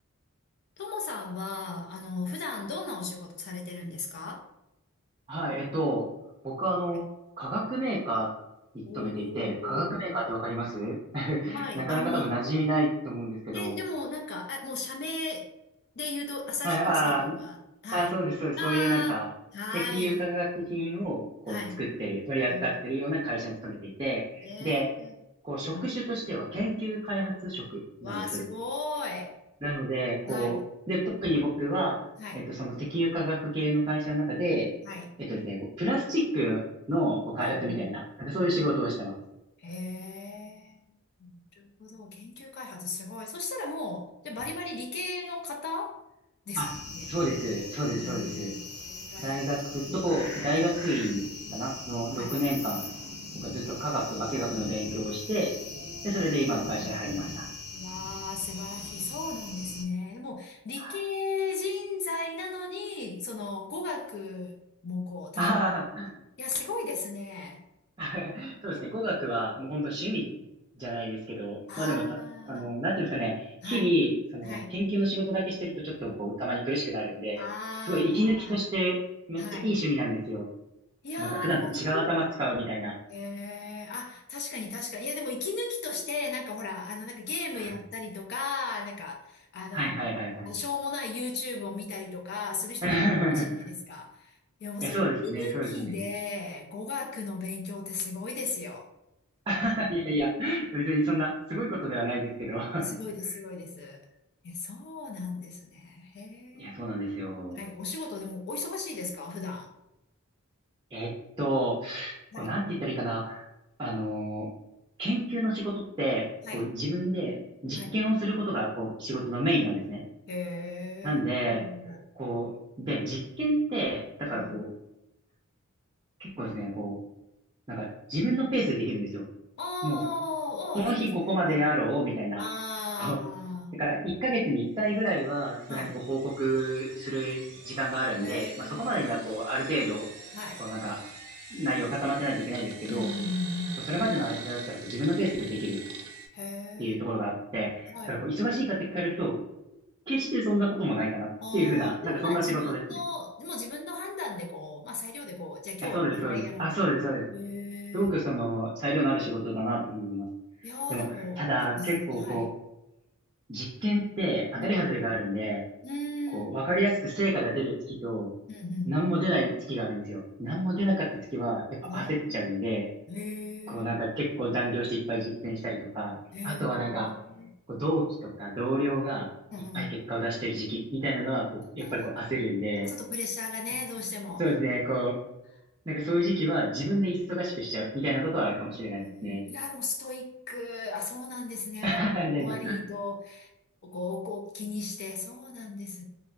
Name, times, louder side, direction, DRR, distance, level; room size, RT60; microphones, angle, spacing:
voice 1, 0.8-4.5 8.9-10.2 11.5-12.3 13.5-15.5 16.0-17.6 17.8-18.2 18.6-19.3 19.5-20.2 21.5-21.8 22.5-22.8 24.4-25.1 25.7-25.8 28.0-29.4 30.3-30.6 32.2-32.5 34.8-35.1 37.4-37.8 39.6-40.9 41.2-46.0 46.5-47.1 47.9-49.4 49.7-50.1 52.2-52.4 53.6-53.8 55.4-56.1 56.4-57.0 57.7-65.5 66.4-67.6 68.7-69.0 71.7-72.7 73.6-73.9 74.4-74.7 77.4-78.6 79.4-79.7 81.0-82.1 83.1-90.0 90.5-93.0 93.3-98.9 102.7-104.0 104.4-106.8 107.5-109.7 112.3-112.5 116.4-116.7 117.7-117.9 120.3-122.0 124.3-124.6 129.6-131.6 132.4-133.8 135.7-135.9 138.2-139.3 140.3-140.6 142.9-143.9 146.3-147.0 147.9-148.2 151.4-156.8 157.3-158.1 160.6-161.5 161.7-162.5 164.6-164.9 165.8-166.6 168.5-169.0 171.8-172.8 173.1-174.0 176.3-177.5 179.5-180.0 181.8-182.0 182.8-184.4 188.8-193.5 193.8-196.0, left 3 dB, 50° left, 2 dB, 0.3 m, -36 dB
voice 2, 5.3-6.0 6.4-7.0 7.4-8.3 8.7-13.8 16.6-17.4 17.9-19.3 19.7-24.9 25.4-28.4 29.6-30.6 30.9-32.0 32.3-34.7 35.3-36.6 36.9-39.2 46.6-46.7 47.0-48.5 49.2-51.2 51.5-52.8 53.4-55.5 56.0-57.5 60.8-61.0 65.4-66.2 68.0-70.2 70.8-72.2 72.5-77.4 77.8-79.0 79.3-80.5 81.2-82.9 89.7-90.5 92.8-93.5 94.8-95.9 99.5-102.9 106.6-107.6 110.9-111.1 111.4-113.5 113.8-114.5 115.0-116.3 116.5-120.0 121.0-121.6 122.2-122.5 122.8-124.7 126.2-127.0 127.7-129.2 129.8-130.0 130.7-132.4 133.0-133.2 133.8-137.4 137.6-140.0 140.6-141.0 141.5-143.1 143.9-145.8 146.8-149.3 150.1-152.8 155.9-157.3 157.9-160.3 160.6-161.0 161.4-162.5 163.5-165.6 166.3-168.3 168.9-171.6 171.9-172.9 173.7-176.2 176.4-177.1 177.7-178.0 178.4-179.3 179.7-182.9 184.4-185.1 185.9-189.4 191.8-192.8, right 1 dB, 20° right, -5 dB, 0.5 m, -29 dB
Cicada far thunder, 46.6-59.8, left 3 dB, 80° left, 0.6 m, -40 dB
sound 1, 135.1-146.3, right 5 dB, 80° right, 0.5 m, -44 dB
2.9 x 2.5 x 2.2 m, 0.89 s
head